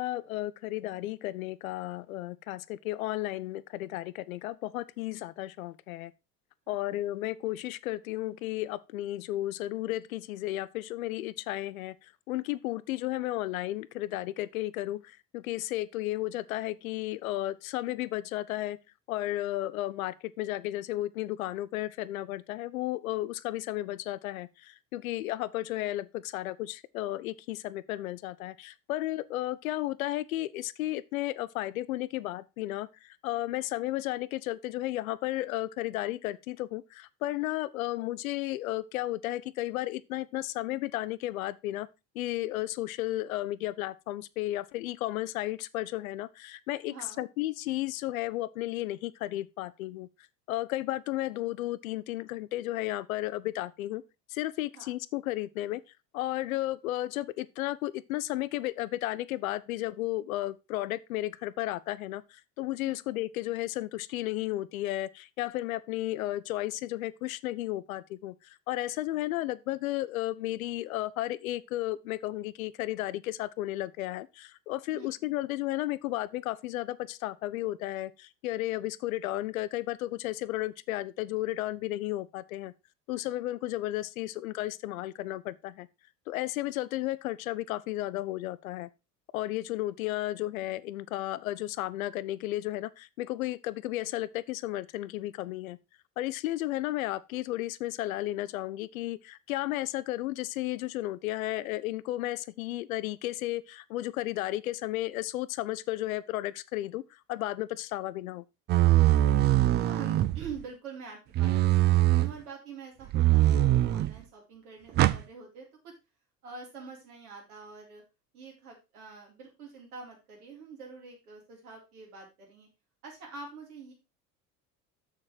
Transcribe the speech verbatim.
अ, खरीदारी करने का अ, ख़ास करके ऑनलाइन खरीदारी करने का बहुत ही ज़्यादा शौक है। और मैं कोशिश करती हूँ कि अपनी जो ज़रूरत की चीज़ें या फिर जो मेरी इच्छाएँ हैं, उनकी पूर्ति जो है मैं ऑनलाइन खरीदारी करके ही करूँ। क्योंकि इससे एक तो ये हो जाता है कि अ, समय भी बच जाता है और अ, मार्केट में जाके जैसे वो इतनी दुकानों पर फिरना पड़ता है, वो अ, उसका भी समय बच जाता है। क्योंकि यहाँ पर जो है लगभग सारा कुछ अ, एक ही समय पर मिल जाता है। पर अ, क्या होता है कि इसके इतने अ, फ़ायदे होने के बाद भी ना अ, मैं समय बचाने के चलते जो है यहाँ पर अ, खरीदारी करती तो हूँ, पर ना अ, मुझे अ, क्या होता है कि कई बार इतना-इतना समय बिताने के बाद भी ना ये अ, सोशल अ, मीडिया प्लेटफ़ॉर्म्स पे या फिर ई-कॉमर्स साइट्स पर जो है ना, मैं एक हाँ, सही चीज़ जो है वो अपने लिए नहीं खरीद पाती हूँ। अ, कई बार तो मैं दो दो तीन तीन घंटे जो है यहाँ पर अ, बिताती हूँ, सिर्फ़ एक हाँ, चीज़ को खरीदने में। और अ, जब इतना को इतना समय के बि अ, बिताने के बाद भी जब वो अ, प्रोडक्ट मेरे घर पर आता है ना, तो मुझे उसको देख के जो है संतुष्टि नहीं होती है या फिर मैं अपनी अ, चॉइस से जो है खुश नहीं हो पाती हूँ। और ऐसा जो है ना लगभग अ, मेरी अ, हर एक अ, मैं कहूँगी कि खरीदारी के साथ होने लग गया है। और फिर हुँ, उसके चलते जो है ना मेरे को बाद में काफ़ी ज़्यादा पछतावा भी होता है कि अरे अब इसको रिटर्न कर, कई बार तो कुछ ऐसे प्रोडक्ट्स पे आ जाता है जो रिटर्न भी नहीं हो पाते हैं। तो उस समय पे उनको ज़बरदस्ती स उनका इस्तेमाल करना पड़ता है। तो ऐसे में चलते जो है खर्चा भी काफ़ी ज़्यादा हो जाता है। और ये चुनौतियाँ जो है इनका अ, जो सामना करने के लिए जो है ना, मेरे को कोई कभी-कभी ऐसा लगता है कि समर्थन की भी कमी है। और इसलिए जो है ना मैं आपकी थोड़ी इसमें सलाह लेना चाहूँगी कि क्या मैं ऐसा करूँ जिससे ये जो चुनौतियाँ हैं अ, इनको मैं सही तरीके से वो जो खरीदारी के समय अ, सोच समझ कर जो है प्रोडक्ट्स खरीदूँ और बाद में पछतावा भी ना हो? हुँ, बिल्कुल मैं आपकी बात को समझ रही हूँ और वाक़ई में ऐसा होता है जब हम ऑनलाइन शॉपिंग करने कर रहे होते हैं तो कुछ अ, समझ नहीं आता और ये ख अ, बिल्कुल चिंता मत करिए, हम ज़रूर एक अ, सुझाव की बात करेंगे। अच्छा आप मुझे ये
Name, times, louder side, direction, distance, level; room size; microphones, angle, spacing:
voice 1, 0.0-6.1 6.7-18.8 19.1-41.9 42.1-50.1 50.5-54.0 54.3-55.8 56.1-82.7 83.1-85.9 86.3-88.9 89.3-95.8 96.2-108.4, left 16 dB, 60° left, 0.6 m, -33 dB
voice 2, 46.9-47.2 54.7-54.9 62.8-63.0 74.9-75.2 109.8-115.9 116.4-118.0 118.3-122.7 123.0-123.9, right 4 dB, 65° right, 3.6 m, -46 dB
sound 1, 108.7-110.6 111.3-112.3 113.1-114.2 114.9-115.2, right 14 dB, 25° right, 0.4 m, -22 dB
7.1 x 6.6 x 4.6 m
figure-of-eight pair, 65°, 47 cm